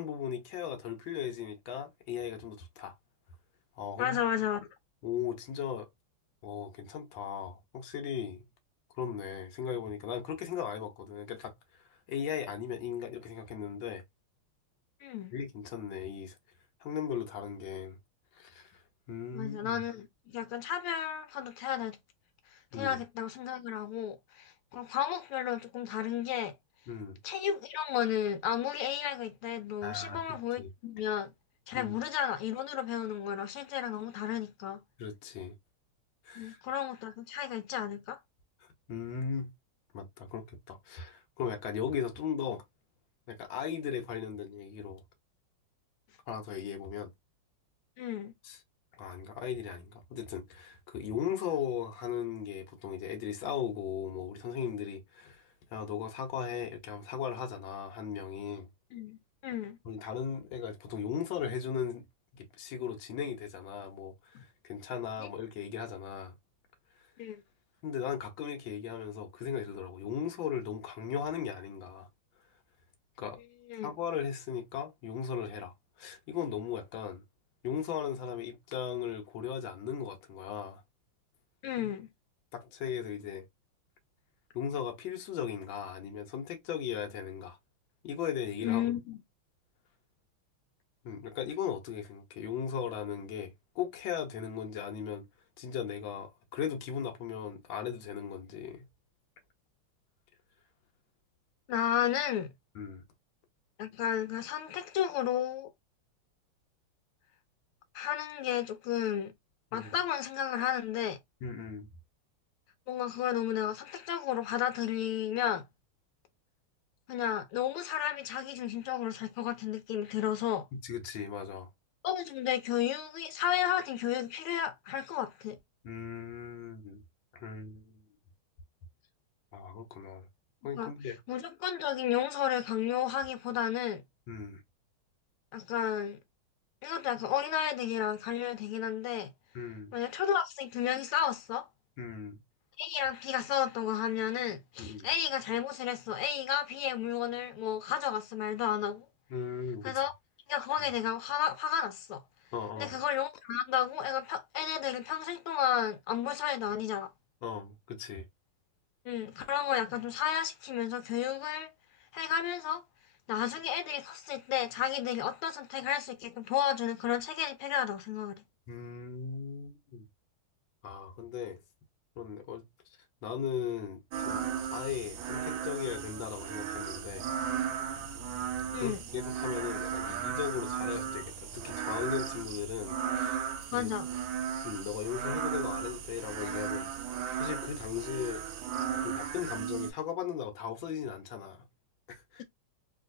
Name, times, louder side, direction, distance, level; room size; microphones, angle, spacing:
voice 1, 0.0-2.9 3.8-4.2 5.0-5.9 6.4-8.5 9.0-11.5 12.1-14.0 15.3-16.4 16.8-18.0 18.3-18.8 19.1-19.8 22.7-23.0 26.9-27.2 29.8-30.2 30.6-30.7 31.7-32.0 35.0-35.5 36.2-36.6 38.6-39.5 39.9-42.6 43.3-45.0 46.3-47.1 48.4-48.6 49.0-55.4 55.7-58.7 59.8-62.0 62.3-66.4 67.8-72.1 73.2-73.4 73.8-77.2 77.6-80.8 81.8-81.9 82.5-83.5 84.5-87.6 88.0-88.8 91.0-95.2 95.6-98.9 102.7-103.0 109.7-109.9 111.4-111.9 120.7-121.7 125.8-127.0 127.3-127.8 129.5-130.3 130.6-131.2 134.3-134.6 139.5-140.0 142.0-142.4 144.8-145.1 149.3-149.9 150.8-150.9 152.5-153.0 157.4-158.2 168.7-170.0 170.8-171.6 172.2-172.6 173.2-177.3 178.8-183.9 184.6-186.9 187.3-188.4 189.0-191.7 192.1-192.4, left 8 dB, 70° left, 1.5 m, -37 dB
voice 2, 4.0-4.6 15.0-15.3 19.3-22.0 22.5-26.5 27.2-31.3 31.7-34.8 36.4-38.2 48.0-48.3 58.9-59.2 59.4-59.8 65.2-65.3 67.2-67.4 73.7-73.9 81.6-82.1 88.6-89.2 101.7-102.5 103.8-105.7 107.9-109.3 109.7-111.2 112.9-115.6 117.1-120.7 122.0-125.6 130.7-130.9 131.3-134.0 135.5-136.2 136.8-139.3 139.9-141.7 142.8-149.1 149.8-150.1 150.5-152.2 152.8-157.1 159.1-161.7 162.1-162.8 163.3-168.4 178.7-179.0 183.7-184.1, left 10 dB, 85° left, 1.5 m, -32 dB
sound 1, 174.1-189.9, right 8 dB, 75° right, 1.3 m, -36 dB
3.2 x 2.8 x 2.5 m
omnidirectional pair, 2.3 m